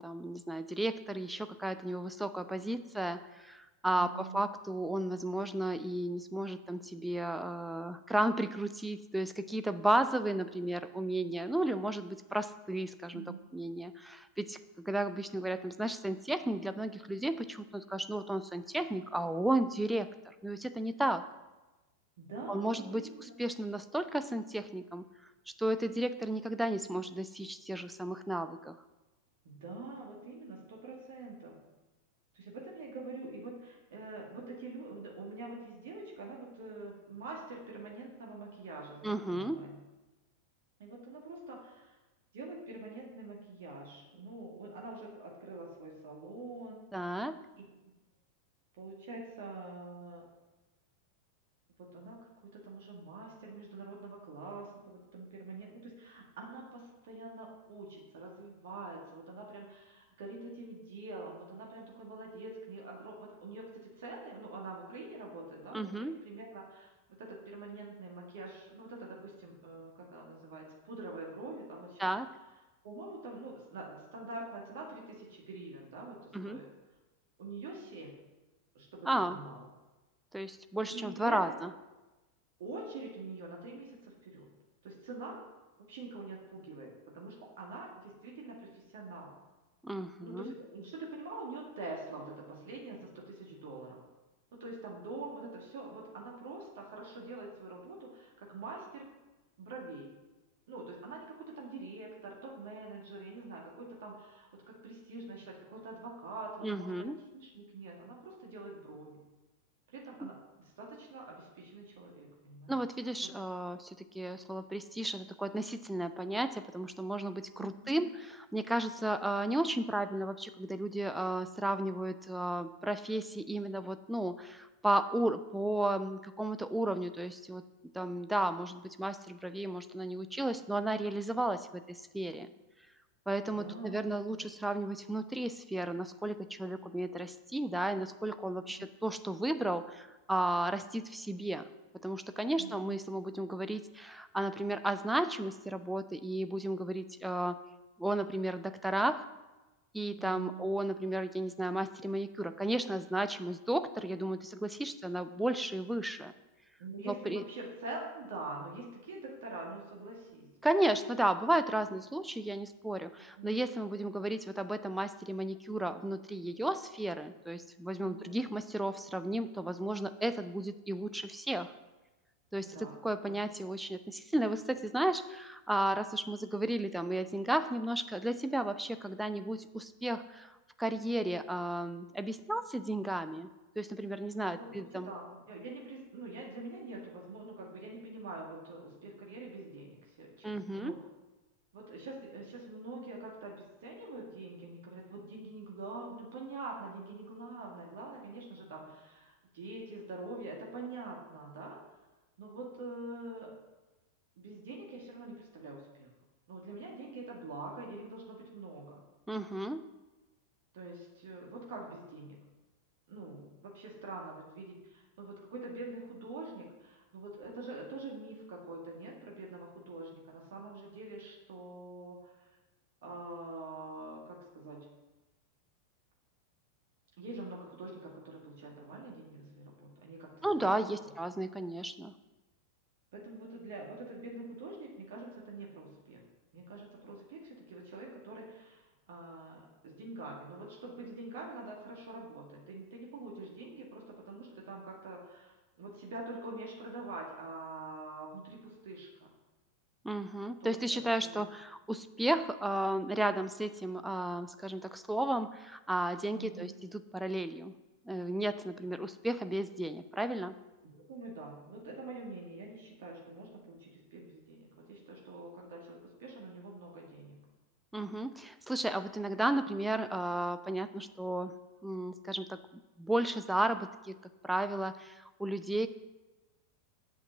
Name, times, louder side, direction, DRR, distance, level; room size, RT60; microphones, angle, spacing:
voice 1, 0.0-13.3 13.5-21.3 22.5-23.1 23.4-25.0 25.6-28.7 39.0-39.6 46.9-47.4 65.7-66.1 72.0-72.3 76.3-76.6 79.0-79.4 80.3-81.7 89.8-90.5 106.6-107.2 110.2-110.3 112.7-127.6 127.9-132.5 133.3-141.7 142.0-147.6 148.0-149.2 149.9-156.3 157.0-157.4 160.6-171.7 172.5-172.8 173.0-183.5 183.8-185.1 190.4-191.0 209.3-209.8 230.4-232.1 250.0-257.7 258.0-260.5 267.9-271.5 271.8-274.2 274.4-275.9, right 1 dB, 5° right, 10 dB, 0.6 m, -34 dB
voice 2, 3.9-4.5 13.1-13.5 22.2-23.3 29.4-31.7 32.3-39.8 40.8-42.0 42.3-46.8 47.6-47.9 48.8-50.3 51.8-66.9 67.2-72.1 72.8-76.7 77.4-78.2 78.7-79.7 80.9-81.6 82.6-84.5 84.8-85.4 85.9-89.3 90.2-94.0 94.6-99.1 99.6-100.1 100.7-109.2 109.9-112.8 113.2-113.3 117.6-118.0 133.6-134.4 138.8-138.9 142.6-142.7 150.2-150.7 156.8-160.5 163.4-163.6 168.0-168.6 172.6-173.4 184.4-191.0 191.7-202.0 202.4-203.5 204.4-206.1 206.5-209.0 210.7-212.4 213.1-222.5 223.0-224.9 227.2-231.1 233.1-236.2 236.5-249.3 250.6-251.4 256.3-256.7 260.9-267.4, right 3 dB, 55° right, -1 dB, 2.0 m, -45 dB
8.2 x 5.9 x 7.0 m, 1.1 s
figure-of-eight pair, 90°, 0 cm